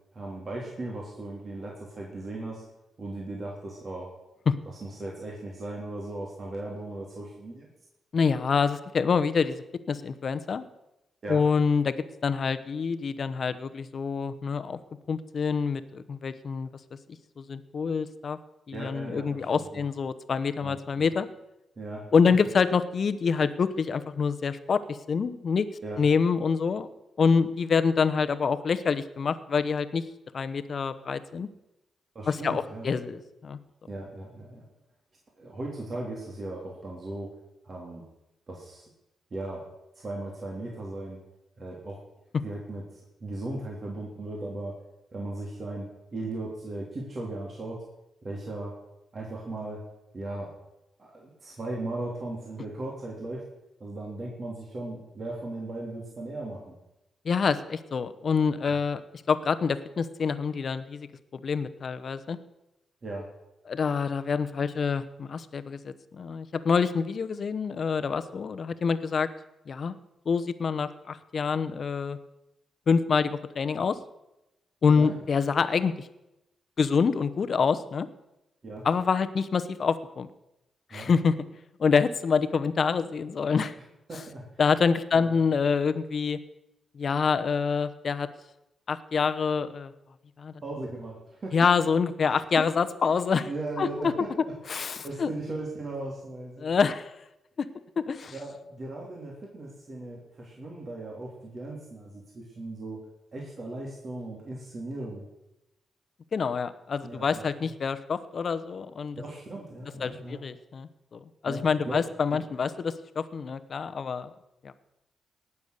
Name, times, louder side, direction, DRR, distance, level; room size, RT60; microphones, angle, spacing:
voice 1, 0.1-2.7 3.0-4.1 4.7-7.7 11.2-11.4 18.7-19.9 20.6-21.0 21.8-22.3 25.8-26.0 32.1-32.9 33.9-34.6 35.4-37.4 37.6-38.1 38.5-38.9 39.3-39.7 39.9-41.2 41.6-42.0 42.4-44.8 45.1-47.8 48.2-48.8 49.1-49.9 50.1-50.6 51.0-53.5 53.8-56.8 58.7-58.8 63.0-63.3 74.9-75.1 78.6-78.9 80.9-81.1 84.1-84.6 85.1-85.4 90.6-91.6 92.3-92.7 93.4-94.3 95.0-96.8 98.3-103.0 103.3-105.2 107.0-107.7 109.1-110.4 111.4-112.0 112.3-112.4, right 2 dB, 45° right, -2 dB, 3.2 m, -37 dB
voice 2, 8.1-10.6 11.3-11.9 12.2-14.8 15.1-16.7 17.4-18.4 18.7-21.3 22.1-25.7 26.0-26.9 27.2-30.0 30.3-31.5 32.3-33.6 57.2-59.0 59.3-61.1 61.3-62.4 63.7-69.3 69.7-70.0 70.3-72.2 72.9-74.0 74.8-76.1 76.8-78.1 78.8-80.3 80.9-81.4 81.8-83.8 84.6-86.4 86.9-88.3 88.9-89.9 90.4-90.6 91.5-93.5 93.8-94.1 94.7-95.3 96.6-97.2 97.6-97.7 98.0-98.3 106.3-109.2 110.0-114.3 114.6-114.7, left 5 dB, 55° left, 11 dB, 0.9 m, -26 dB
18.5 x 7.1 x 6.7 m, 0.92 s
cardioid pair, 80°, 0 cm